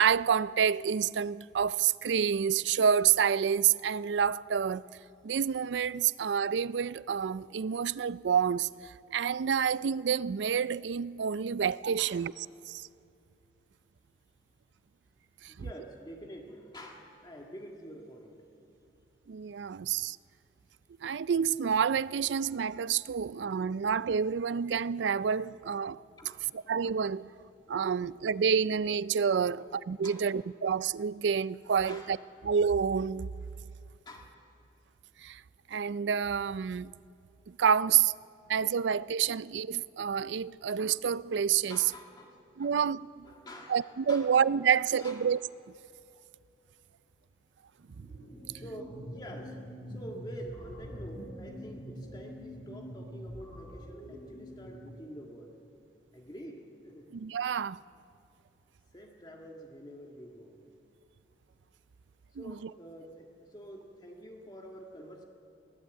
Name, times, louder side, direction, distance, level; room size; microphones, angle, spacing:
voice 1, 0.0-4.8 5.2-12.3 12.7-12.9 15.4-15.7 19.3-20.2 21.0-26.0 26.5-27.3 27.7-32.2 32.4-33.3 35.2-35.4 35.7-36.9 37.5-38.1 38.5-41.8 42.6-43.3 43.7-45.4 48.0-48.1 57.1-57.8 62.4-62.7, right 7 dB, 90° right, 0.4 m, -28 dB
voice 2, 15.5-18.5 26.2-26.7 29.4-29.7 30.0-30.4 31.8-32.2 34.1-34.3 41.7-42.8 43.2-44.3 44.7-45.3 48.5-49.6 49.9-55.6 56.1-57.1 58.9-60.6 62.3-65.3, equal, 25° left, 1.8 m, -47 dB
sound 1, 47.8-54.9, equal, 80° left, 6.8 m, -45 dB
22.0 x 17.0 x 8.2 m
head